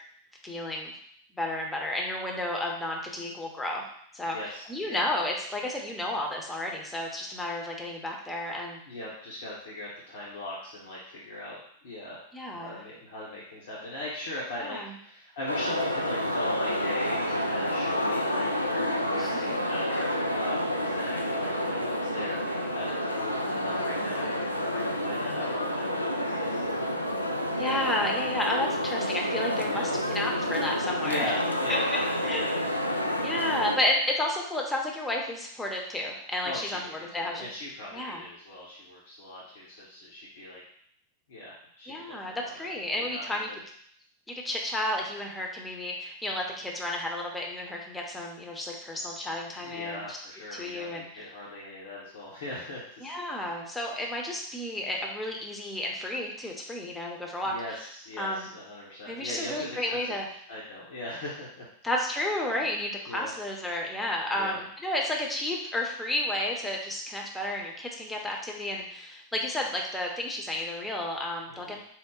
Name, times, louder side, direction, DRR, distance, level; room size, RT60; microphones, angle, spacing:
voice 1, 0.4-0.9 1.3-3.9 4.1-8.8 12.3-12.8 14.6-15.0 19.2-19.6 19.9-20.0 23.4-24.1 27.6-31.3 31.7-31.8 32.2-32.4 33.2-37.5 37.9-38.3 41.9-43.5 44.4-50.2 50.5-51.2 53.0-57.9 58.2-58.5 59.1-60.3 61.8-71.8, left 1 dB, 10° left, -1 dB, 0.8 m, -32 dB
voice 2, 4.2-5.1 8.9-11.6 11.8-12.2 12.5-23.4 23.6-26.6 29.6-29.9 31.0-32.7 36.4-36.9 37.2-40.6 41.3-42.6 43.0-43.6 49.6-53.5 57.4-60.2 60.5-61.7 62.6-62.7 63.1-63.3 64.3-64.6 71.5-71.8, left 1 dB, 60° left, -6 dB, 0.9 m, -39 dB
sound 1, 15.5-33.8, equal, 90° left, 0.3 m, -29 dB
4.4 x 2.1 x 3.8 m, 0.64 s
figure-of-eight pair, 90°, 0 cm